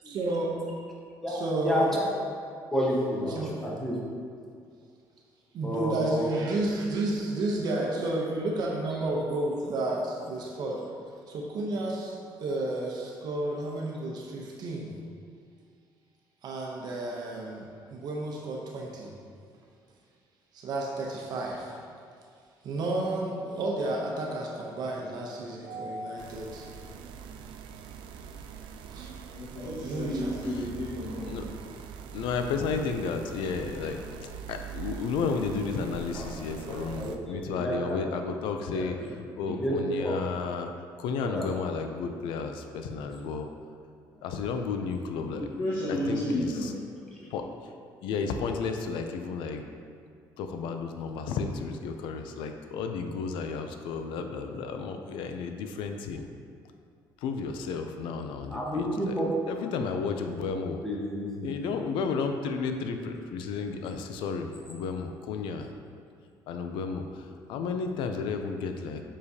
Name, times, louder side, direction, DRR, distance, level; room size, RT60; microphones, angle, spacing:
voice 1, 0.1-0.5 1.3-2.0 3.3-3.5 5.5-10.8 11.3-14.9 16.4-17.6 17.9-19.1 20.5-21.8 22.6-26.7 28.9-29.1 29.8-30.4, right 2 dB, 55° right, -2 dB, 0.7 m, -31 dB
voice 2, 1.2-2.1 2.7-4.0 5.6-6.4 36.1-36.3 36.6-38.0 38.7-38.9 39.5-40.3 41.2-41.5 58.5-59.4 60.8-61.6, equal, 5° left, -5 dB, 1.1 m, -30 dB
sound 1, 26.2-37.2, right 7 dB, 85° right, 0.4 m, -43 dB
voice 3, 29.3-31.4 45.2-46.7, equal, 60° left, -8 dB, 1.2 m, -32 dB
voice 4, 32.1-39.0 39.4-40.7 41.0-43.5 44.2-45.5 45.9-46.7 47.3-47.6 48.0-49.7 50.4-56.3 57.2-59.1 59.5-60.8 61.4-65.7 66.5-69.0, left 5 dB, 85° left, 5 dB, 0.4 m, -32 dB
7.1 x 4.9 x 2.8 m, 2.3 s
cardioid pair, 145°, 8 cm